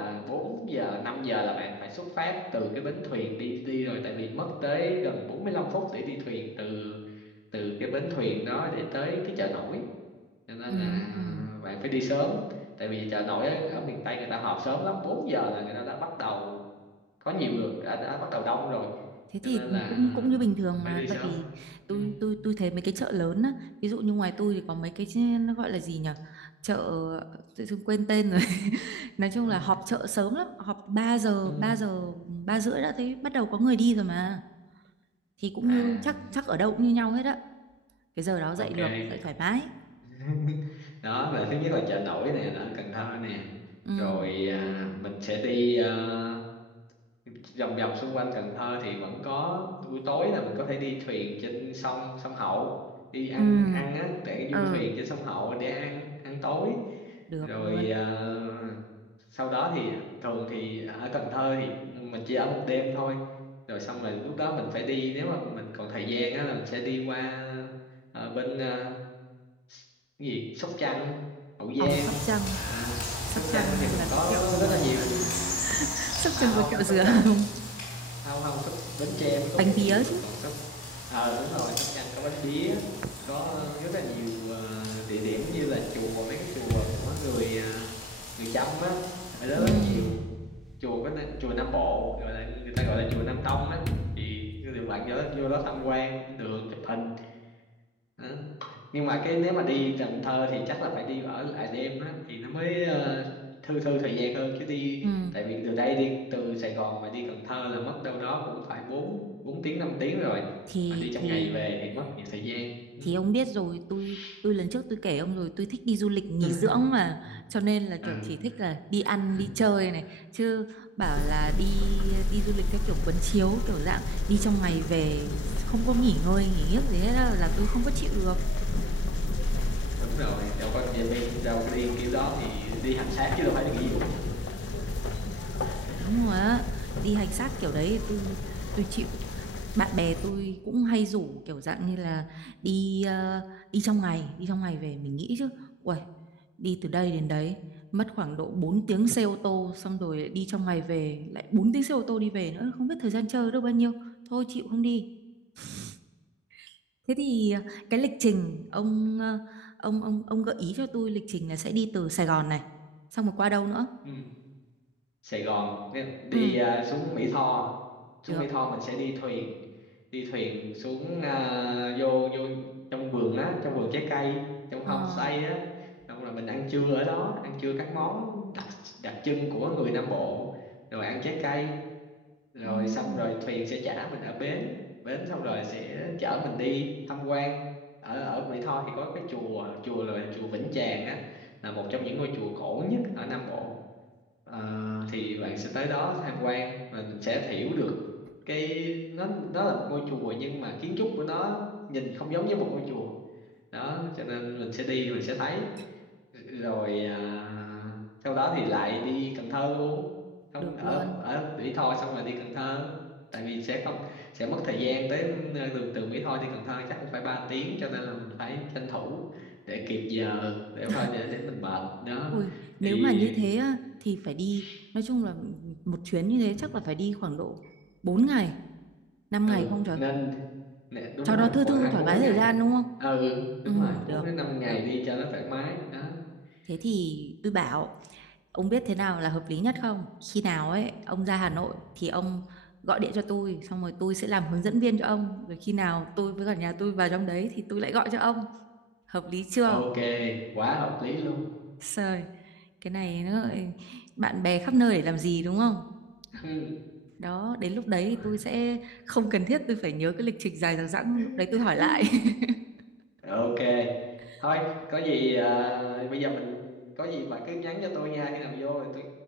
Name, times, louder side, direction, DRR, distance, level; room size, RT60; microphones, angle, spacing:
voice 1, 0.0-7.0 7.5-9.9 10.5-12.4 12.8-16.6 17.2-18.9 19.4-21.4 21.9-22.1 29.5-29.6 31.4-31.7 35.6-36.0 38.6-39.0 40.0-43.5 44.0-46.4 47.3-52.7 53.1-56.8 57.1-57.2 57.4-58.8 59.3-63.2 63.7-67.7 68.1-69.0 69.7-69.8 70.2-71.2 71.6-72.2 72.7-73.0 73.3-75.3 76.4-76.8 77.0-77.3 78.2-78.7 79.0-80.3 80.8-82.8 83.3-87.9 88.4-89.0 89.3-90.2 90.8-93.8 94.2-97.3 98.2-103.3 103.6-105.0 105.3-110.4 110.9-113.2 114.0-114.4 116.4-116.7 118.0-118.3 119.3-119.4 124.9-125.0 130.0-134.2 137.6-137.8 164.0-164.2 165.2-167.7 168.2-169.6 170.1-174.4 174.7-175.6 176.1-180.5 180.9-181.8 182.5-184.8 185.0-187.6 188.0-193.8 194.5-197.9 198.5-203.1 203.7-205.7 206.3-210.1 210.5-212.9 213.3-222.3 222.8-223.3 224.6-224.8 229.5-229.7 230.0-230.4 230.9-232.5 233.0-236.2 249.7-251.4 256.3-256.8 261.1-261.4 261.8-262.2 263.2-263.9 264.4-269.0, left 1 dB, 60° left, 2 dB, 2.0 m, -31 dB
voice 2, 10.7-11.5 19.3-27.3 27.6-34.4 35.4-37.4 38.2-39.7 43.9-44.3 53.4-53.9 54.5-54.9 57.3-57.9 71.8-72.6 73.3-75.1 75.6-77.5 79.6-80.2 83.5-83.7 89.5-90.3 105.0-105.3 110.7-111.7 113.0-128.4 136.0-139.5 139.7-145.6 145.8-146.1 146.6-147.6 147.9-153.9 154.3-155.1 155.6-156.0 156.6-156.7 157.1-162.6 163.1-163.9 166.3-166.6 168.3-168.5 174.9-175.3 182.6-183.3 210.6-211.2 220.9-221.1 222.3-222.5 222.8-224.7 224.9-227.6 228.0-228.6 229.3-230.0 231.3-232.9 233.7-234.8 236.7-248.5 249.1-249.8 251.8-252.3 252.8-255.9 257.2-262.6, right 5 dB, 60° right, 15 dB, 0.4 m, -28 dB
sound 1, 71.9-90.1, left 1 dB, 40° left, 3.8 m, -36 dB
sound 2, 85.4-88.2 88.9-96.0, equal, ahead, 0.7 m, -34 dB
sound 3, 121.0-140.3, left 1 dB, 80° left, 0.7 m, -29 dB
14.0 x 6.7 x 7.6 m, 1.3 s
head